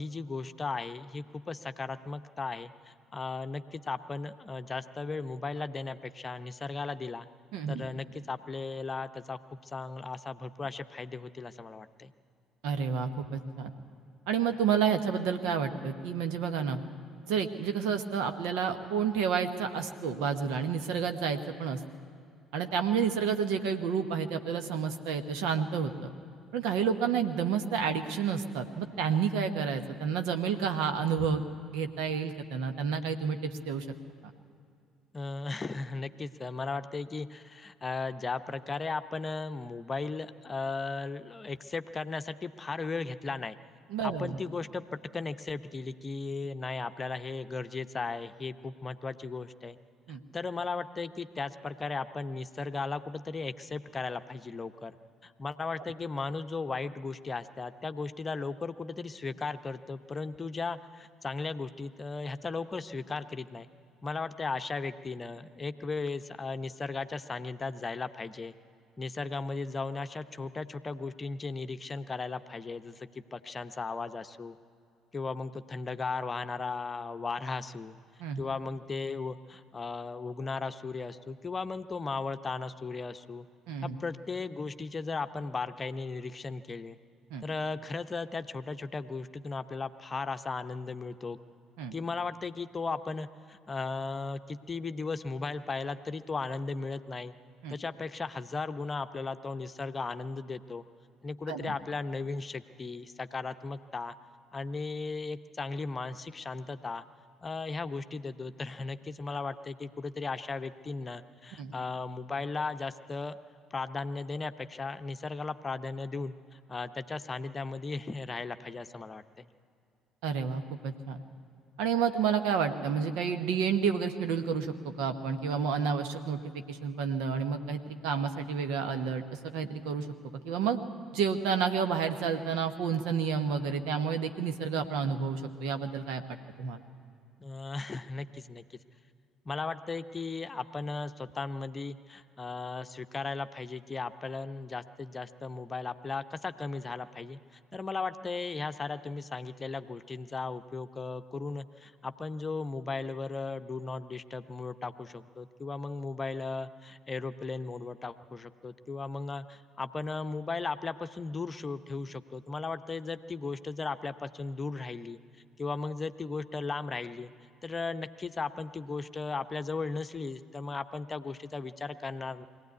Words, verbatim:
ही जी गोष्ट आहे, ही खूपच सकारात्मकता आहे. अ, नक्कीच आपण अ, जास्त वेळ मोबाईलला देण्यापेक्षा निसर्गाला दिला, हं, तर हं. अ, नक्कीच आपल्याला त्याचा खूप चांगला असा भरपूर असे फायदे होतील असं मला वाटतंय. अरे वाह! खूपच छान. आणि मग तुम्हाला ह्याच्याबद्दल काय वाटतं, की म्हणजे बघा ना, जर एक म्हणजे कसं असतं आपल्याला फोन ठेवायचा असतो बाजूला आणि निसर्गात जायचं पण असतं. आणि त्यामुळे निसर्गाचं जे काही रूप आहे ते आपल्याला समजता येतं, शांत होतं. पण काही लोकांना एकदमच ते ॲडिक्शन असतात. मग त्यांनी काय करायचं? त्यांना जमेल का हा अनुभव घेता येईल का त्यांना? त्यांना काही तुम्ही टिप्स देऊ शकता का? अ, नक्कीच मला वाटतंय की अ, ज्या प्रकारे आपण अ, मोबाईल अ, एक्सेप्ट करण्यासाठी फार वेळ घेतला नाही. आपण बरोबर. ती गोष्ट पटकन एक्सेप्ट केली, की नाही आपल्याला हे गरजेचं आहे, हे खूप महत्त्वाची गोष्ट आहे. हं. तर मला वाटतंय, की त्याच प्रकारे आपण निसर्गाला कुठेतरी एक्सेप्ट करायला पाहिजे लवकर. मला वाटतं, की माणूस जो वाईट गोष्टी असतात, त्या गोष्टीला लवकर कुठेतरी स्वीकार करतो, परंतु ज्या चांगल्या गोष्टीत अ, ह्याचा लवकर स्वीकार करीत नाही. मला वाटतंय अशा व्यक्तीनं एक वेळेस अ, निसर्गाच्या सानिध्यात जायला पाहिजे. निसर्गामध्ये जाऊन अशा छोट्या-छोट्या गोष्टींचे निरीक्षण करायला पाहिजे. जसं की पक्ष्यांचा आवाज असू किंवा मग तो थंडगार वाहणारा वारा असू हं, हं. किंवा मग ते उ अ, उगणारा सूर्य असू किंवा मग तो मावळताना सूर्य असू. ह्या हं, प्रत्येक गोष्टीचे जर आपण बारकाईने निरीक्षण केले, हं, तर अ, खरंच त्या छोट्या-छोट्या गोष्टीतून आपल्याला फार असा आनंद मिळतो, हं. की मला वाटतंय की तो आपण अ, किती बी दिवस मोबाईल पाहिला तरी तो आनंद मिळत नाही. हं. त्याच्यापेक्षा हजार गुणा आपल्याला तो निसर्ग आनंद देतो आणि कुठेतरी बरोबर. आपल्याला नवीन शक्ती, सकारात्मकता आणि एक चांगली मानसिक शांतता अ, ह्या गोष्टी देतो. तर नक्कीच मला वाटतंय की कुठेतरी अशा व्यक्तींना हं. अ, मोबाईलला जास्त प्राधान्य देण्यापेक्षा निसर्गाला प्राधान्य देऊन अ, त्याच्या सानिध्यामध्ये राहायला पाहिजे असं मला वाटतंय. अरे वाह! खूपच छान. आणि मग तुम्हाला काय वाटतं म्हणजे काही डी-एन-डी वगैरे शेड्यूल करू शकतो का आपण? किंवा मग अनावश्यक नोटिफिकेशन बंद आणि मग काहीतरी कामासाठी वेगळा अलर्ट असं काहीतरी करू शकतो का? किंवा मग जेवताना किंवा बाहेर चालताना फोनचा नियम वगैरे त्यामुळे देखील निसर्ग आपण अनुभवू शकतो. याबद्दल काय वाटतं तुम्हाला? अ, नक्कीच, नक्कीच. मला वाटतंय की आपण अ, स्वतःमध्ये अ, स्वीकारायला पाहिजे की आपण जास्तीत जास्त मोबाईल आपला कसा कमी झाला पाहिजे. तर मला वाटतंय ह्या साऱ्या तुम्ही सांगितलेल्या गोष्टींचा उपयोग अ, करून आपण जो मोबाईलवर अ, डू नॉट डिस्टर्ब मोड टाकू शकतो किंवा मग मोबाईल अ, एरोप्लेन मोडवर टाकू शकतो किंवा मग अ, आपण अ, मोबाईल आपल्यापासून दूर शो ठेवू शकतो. मला वाटतंय जर ती गोष्ट जर आपल्यापासून दूर राहिली किंवा मग जर ती गोष्ट लांब राहिली, तर अ, नक्कीच आपण ती गोष्ट आपल्याजवळ नसली, तर मग आपण त्या गोष्टीचा विचार करणार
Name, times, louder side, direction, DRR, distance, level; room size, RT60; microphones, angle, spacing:
voice 1, 0.0-7.3 7.7-12.1 35.1-43.6 44.0-49.8 50.1-55.0 55.2-63.7 64.0-68.6 69.0-74.6 75.1-78.0 78.4-83.5 83.8-87.0 87.4-91.4 91.9-97.3 97.7-100.8 101.2-104.1 104.5-107.0 107.4-113.4 113.7-119.4 137.4-138.6 139.4-165.2 165.6-167.3 167.6-172.5, left 4 dB, 30° left, 10 dB, 0.8 m, -36 dB
voice 2, 7.5-7.8 12.6-13.7 14.3-16.8 17.2-21.8 22.5-26.1 26.5-31.4 31.7-33.9 43.9-44.4 50.1-50.2 78.2-78.4 83.7-84.0 87.3-87.4 91.8-91.9 97.6-97.7 101.5-101.7 111.6-111.7 120.2-121.2 121.8-130.1 130.4-130.8 131.1-136.2 136.6-136.8, right 6 dB, 65° right, 8 dB, 1.2 m, -30 dB
22.5 x 16.5 x 9.4 m, 2.4 s
figure-of-eight pair, 50°, 0 cm